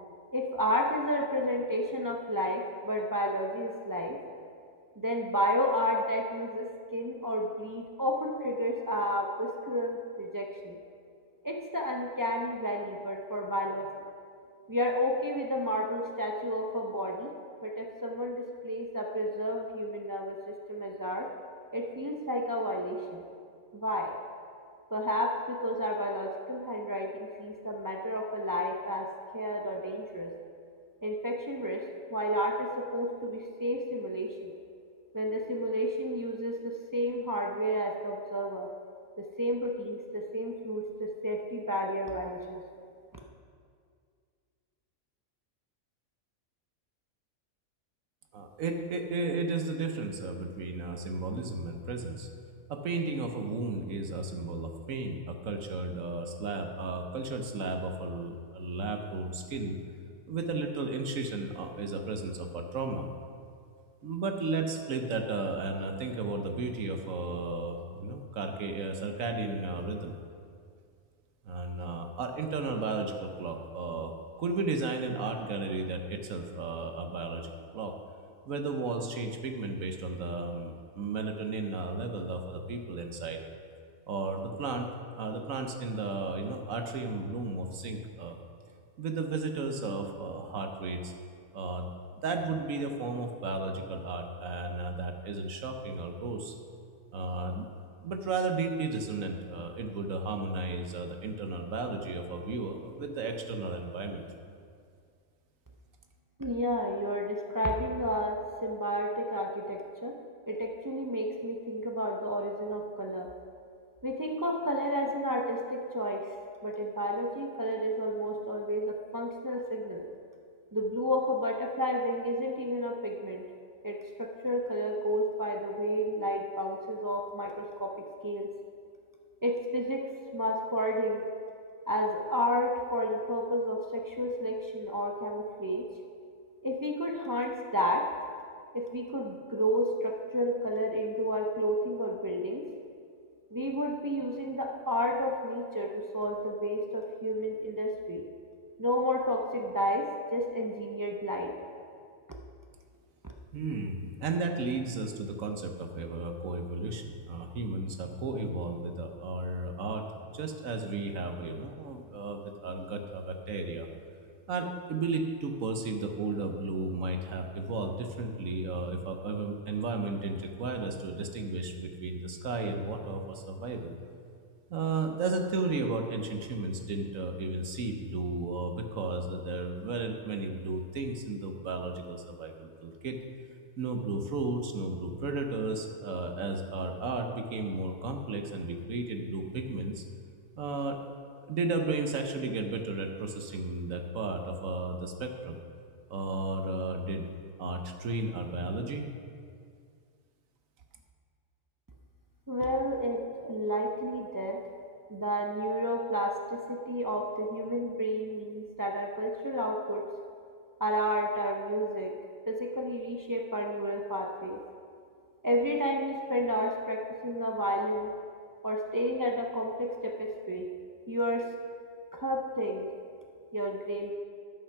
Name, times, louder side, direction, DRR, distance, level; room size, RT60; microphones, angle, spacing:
voice 1, 0.3-4.2 5.0-10.8 11.4-13.9 14.7-17.3 17.6-21.3 21.7-23.2 23.7-24.1 24.9-29.1 29.3-30.3 31.0-31.8 32.1-34.5 35.1-38.7 39.2-42.6 106.4-110.2 110.5-113.3 114.0-116.3 116.6-120.0 120.7-123.4 123.8-127.9 128.2-128.5 129.4-130.1 130.3-131.2 131.9-135.9 136.6-138.1 138.7-142.6 143.5-148.2 148.8-151.5 202.5-204.6 205.1-210.1 210.8-212.1 212.5-214.6 215.4-218.1 218.6-220.7 221.1-221.5 222.1-222.9 223.5-224.1, equal, 30° right, 0 dB, 0.3 m, -31 dB
voice 2, 48.3-52.3 52.7-59.8 60.3-63.1 64.0-70.2 71.4-77.9 78.5-83.4 84.1-88.4 89.0-91.1 91.5-96.5 97.1-97.7 98.0-104.2 153.5-163.9 164.5-173.9 174.7-183.2 183.8-190.0 190.6-191.0 191.5-195.6 196.1-199.0, right 3 dB, 75° right, 5 dB, 1.2 m, -34 dB
12.0 x 5.6 x 5.7 m, 2.2 s
omnidirectional pair, 1.4 m